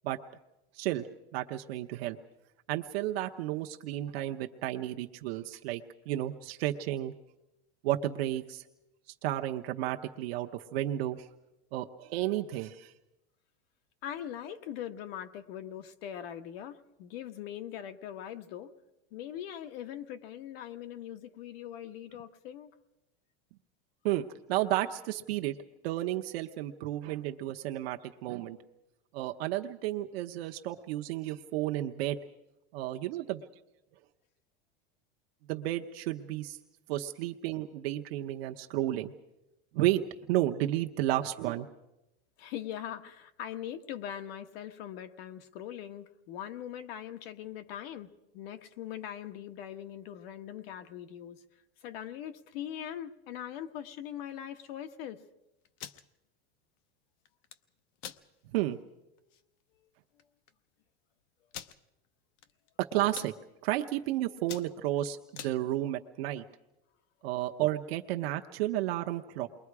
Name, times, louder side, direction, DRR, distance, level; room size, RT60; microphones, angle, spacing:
voice 1, 0.7-1.1 1.3-2.2 2.7-7.1 7.8-8.6 9.2-11.3 11.7-12.9 24.0-25.6 25.8-28.6 29.1-32.2 32.7-33.4 35.5-36.6 36.9-39.1 39.7-40.0 40.3-41.7 58.5-58.8 62.8-63.3 63.6-66.4 67.2-69.5, right 14 dB, 65° right, 4 dB, 1.0 m, -32 dB
voice 2, 14.0-18.7 19.1-22.7 42.4-48.1 48.3-51.4 51.8-55.2, left 10 dB, 65° left, 7 dB, 1.4 m, -41 dB
sound 1, 55.6-56.0 57.3-57.6 58.0-58.2 58.7-58.8 59.2-59.4 60.2-60.3 60.5-60.6 61.5-61.8 62.4-62.7 63.0-63.3 63.9-64.1 64.4-65.6, left 10 dB, 45° left, 0.9 m, -44 dB
29.0 x 22.0 x 4.8 m, 0.93 s
supercardioid pair, 175°, 32 cm